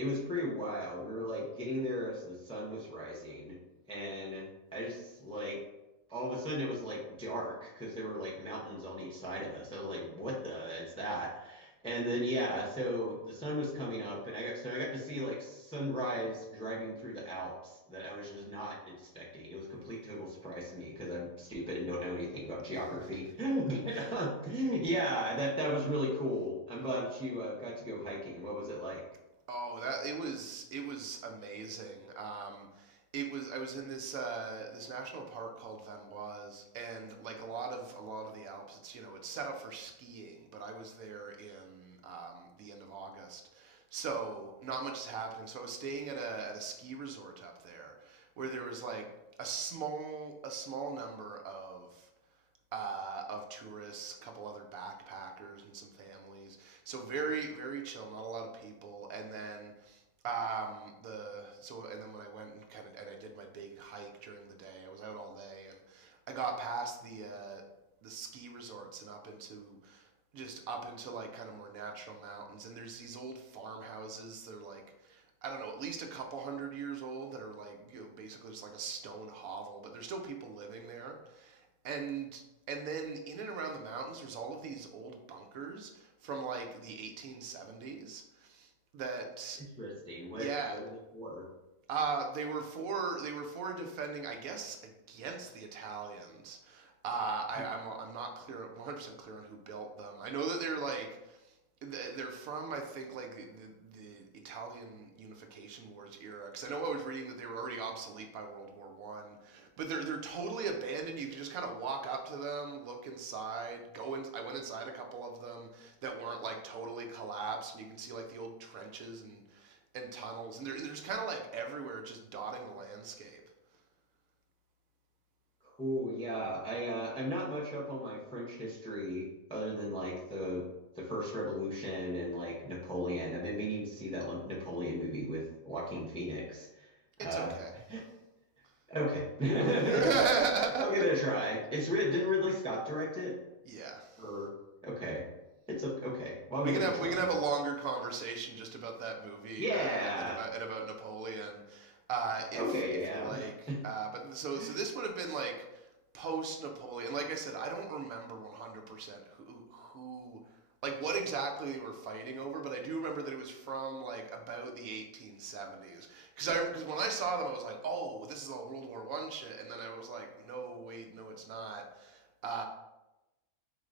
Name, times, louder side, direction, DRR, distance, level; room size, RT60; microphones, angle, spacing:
voice 1, 0.0-3.6 3.9-5.6 6.1-29.0 89.6-91.4 125.6-130.7 130.9-136.9 137.2-137.5 137.9-138.0 138.9-140.0 140.8-143.4 144.2-144.5 144.8-145.2 145.7-147.1 149.6-150.4 152.5-153.8 154.5-154.7, equal, 5° left, -4 dB, 0.4 m, -36 dB
voice 2, 22.8-23.2 23.9-24.0 29.5-49.1 49.4-52.1 52.7-67.6 68.0-89.6 90.4-90.8 91.9-101.5 101.8-123.4 137.2-137.7 139.8-140.9 143.7-144.2 146.6-155.9 156.1-172.6, right 5 dB, 90° right, 4 dB, 1.1 m, -39 dB
4.5 x 3.1 x 2.5 m, 0.98 s
omnidirectional pair, 1.4 m